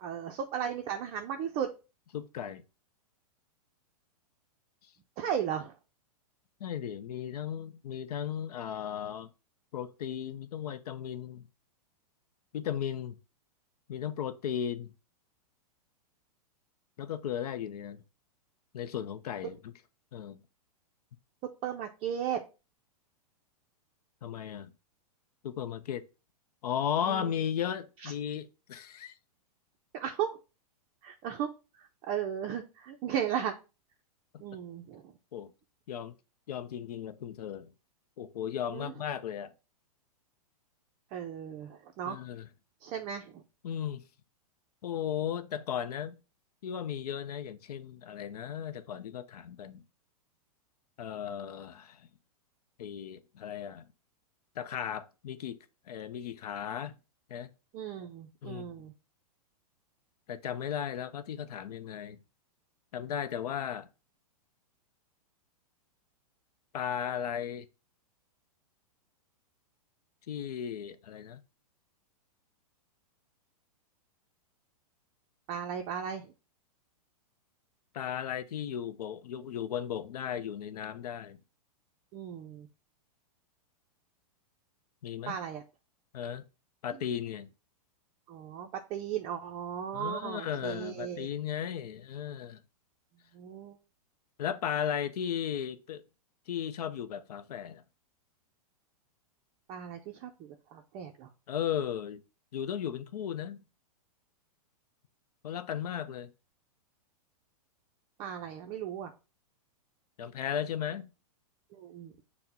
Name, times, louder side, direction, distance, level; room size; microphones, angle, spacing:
voice 1, 0.0-1.7 5.2-5.7 21.6-22.4 27.0-27.3 28.0-28.1 29.9-30.3 31.0-31.5 32.1-33.5 34.4-35.0 38.7-38.9 41.1-42.2 42.8-43.4 57.7-58.9 75.5-76.2 82.1-82.7 85.3-85.6 88.3-91.3 93.3-93.8 99.7-101.3 108.2-109.1 111.7-112.1, right 9 dB, 30° right, 0.4 m, -36 dB
voice 2, 2.1-2.6 6.6-9.3 9.7-11.5 12.5-13.2 13.9-14.9 17.0-18.0 18.7-19.7 20.1-20.4 24.2-24.7 25.4-26.1 26.6-29.2 35.3-35.5 35.9-36.1 36.5-37.7 38.2-39.5 42.1-42.5 43.6-44.0 44.8-46.2 46.6-49.8 51.0-52.1 52.8-53.9 54.6-55.6 55.9-56.9 57.3-57.5 58.4-58.7 60.3-62.2 62.9-63.9 66.7-67.7 70.3-71.4 77.9-81.4 85.0-85.4 86.1-86.5 86.8-87.5 89.9-92.6 94.4-96.0 96.5-97.8 101.5-102.2 102.5-103.6 105.4-106.3 110.2-111.1, left 9 dB, 80° left, 0.5 m, -36 dB
5.7 x 2.1 x 4.1 m
hypercardioid pair, 130°, 20 cm